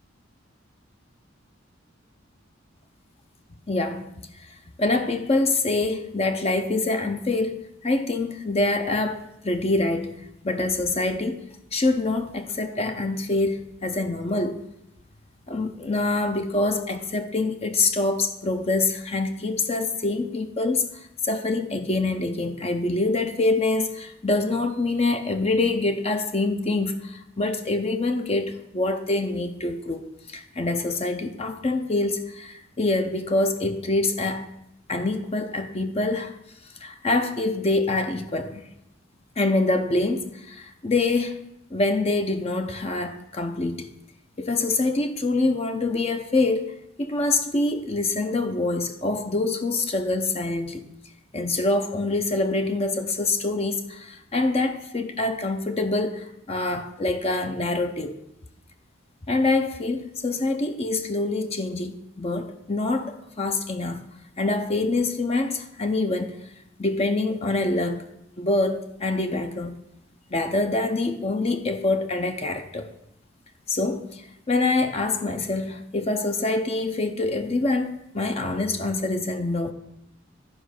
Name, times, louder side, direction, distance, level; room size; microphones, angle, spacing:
voice 1, 3.7-4.0 4.5-7.5 7.8-10.1 10.4-11.5 11.7-14.6 15.5-20.9 21.2-34.5 34.9-36.3 36.6-38.6 39.4-41.4 41.7-43.9 44.4-46.6 47.0-50.8 51.3-58.1 59.3-64.1 64.4-66.4 66.8-68.0 68.4-69.7 70.3-72.9 73.7-79.7, left 2 dB, 30° left, 0.6 m, -25 dB
11.5 x 5.1 x 6.5 m
head